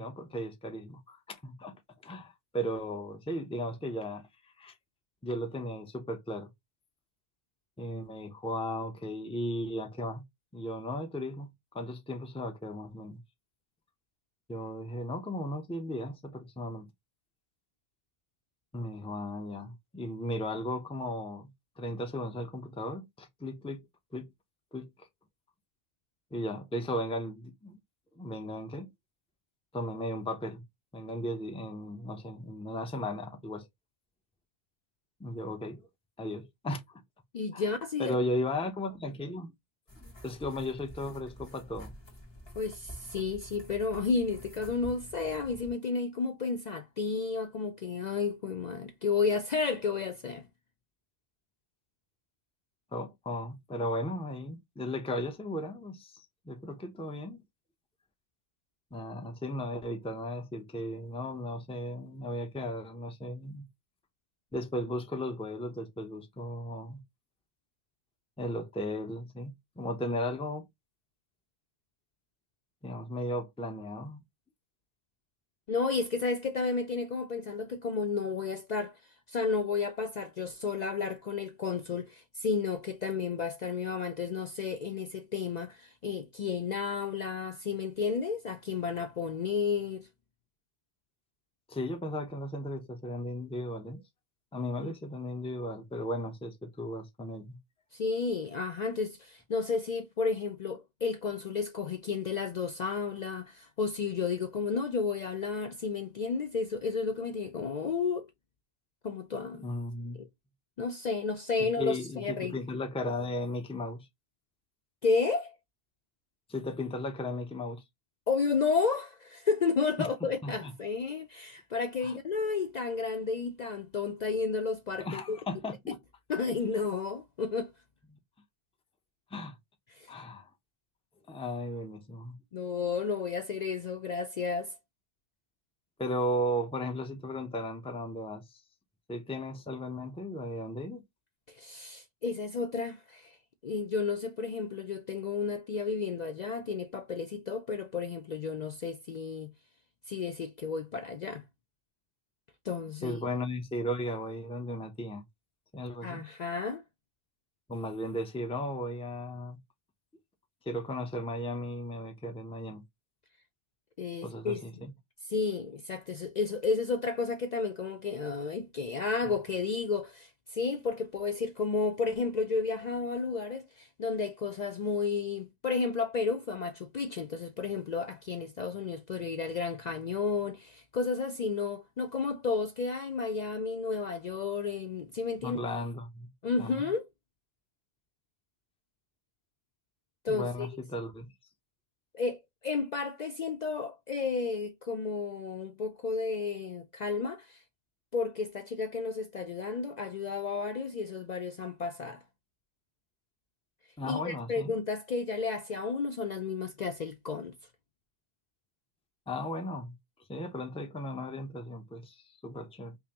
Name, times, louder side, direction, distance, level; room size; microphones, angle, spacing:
voice 1, 0.0-1.8 2.0-4.3 4.6-4.7 5.2-6.5 7.8-10.2 10.5-11.5 11.7-13.2 14.5-16.9 18.7-21.5 21.8-23.9 24.1-24.3 24.7-25.1 26.3-27.8 28.1-28.9 29.7-30.6 30.9-33.7 35.2-35.9 36.2-36.8 37.5-37.7 38.0-39.5 40.0-41.9 52.9-57.4 58.9-63.7 64.5-67.0 68.4-70.7 72.8-74.2 91.7-94.0 94.5-97.6 109.6-110.2 111.6-114.1 116.5-117.8 120.0-120.1 120.4-120.7 122.0-122.1 125.0-126.0 128.1-128.2 129.3-129.6 130.1-130.5 131.3-132.4 136.0-138.6 139.1-141.0 153.0-155.2 155.7-156.3 157.7-159.6 160.7-162.8 164.2-164.9 185.4-186.3 186.6-186.9 190.3-191.3 204.0-204.8 209.3-209.9 210.3-213.0, left 1 dB, 5° left, 0.5 m, -36 dB
voice 2, 37.3-38.2 42.6-50.5 75.7-79.0 79.3-90.1 94.8-94.9 97.9-108.3 109.0-109.6 110.8-112.5 115.0-115.5 118.3-125.4 125.9-126.0 126.3-127.7 129.9-130.1 132.5-134.7 141.5-143.4 143.6-149.5 150.1-151.4 152.6-153.2 156.0-156.8 164.0-164.8 165.3-185.6 186.4-187.1 190.2-190.7 192.1-197.6 198.1-202.2 204.1-207.5, left 5 dB, 55° left, 0.5 m, -32 dB
sound 1, 39.9-45.7, equal, 25° left, 1.5 m, -49 dB
5.4 x 2.0 x 2.9 m
omnidirectional pair, 1.0 m